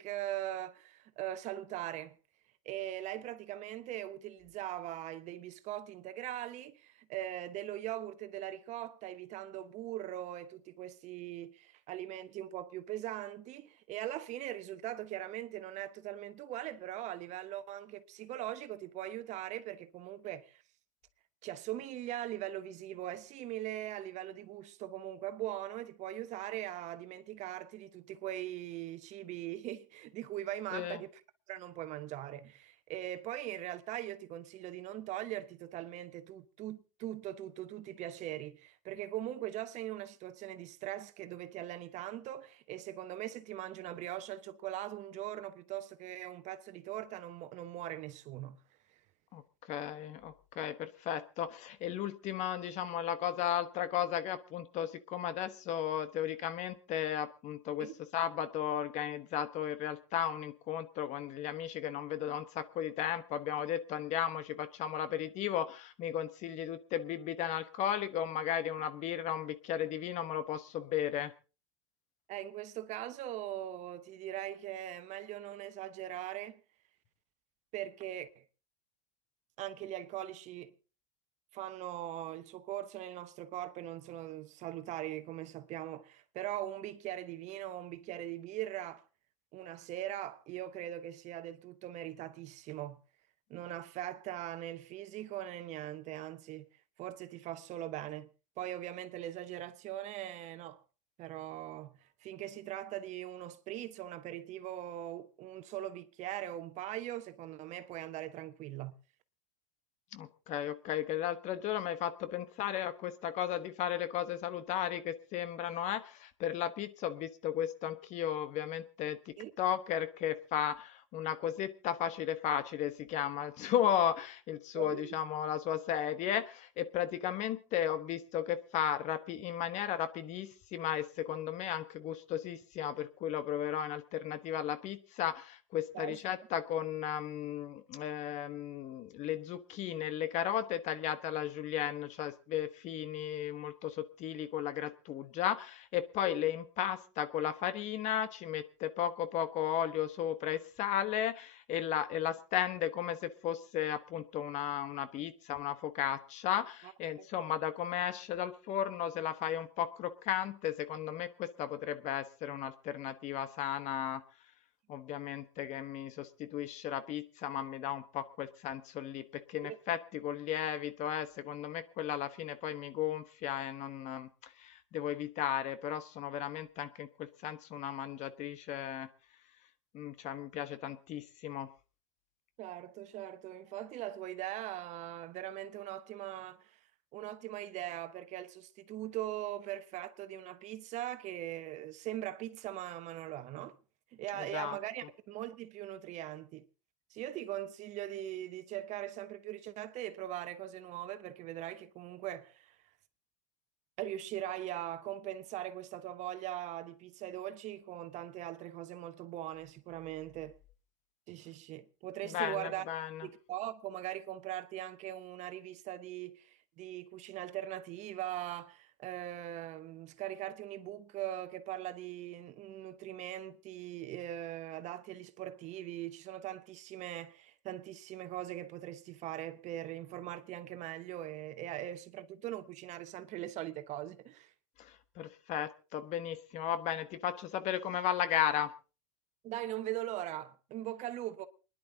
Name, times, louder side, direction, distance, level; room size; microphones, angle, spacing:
voice 1, 0.0-2.2 2.6-20.6 21.4-31.2 31.5-48.6 57.8-58.0 72.3-76.6 77.7-78.4 79.6-80.7 81.5-89.0 89.5-93.0 93.5-96.7 97.0-98.3 98.6-100.8 101.2-101.9 102.2-108.9 119.4-119.5 124.7-125.2 135.9-136.2 146.3-146.5 156.8-156.9 157.2-157.3 169.6-169.8 182.6-186.8 187.1-193.8 194.1-196.7 197.1-202.8 204.0-210.6 211.3-212.8 213.2-234.5 239.4-241.5, right 13 dB, 50° right, 1.0 m, -41 dB
voice 2, 49.7-71.3 110.1-164.2 164.9-179.1 179.9-181.7 194.5-194.8 212.2-213.3 234.8-238.7, left 10 dB, 50° left, 1.1 m, -35 dB
28.5 x 10.5 x 2.8 m
hypercardioid pair, 95°, 16 cm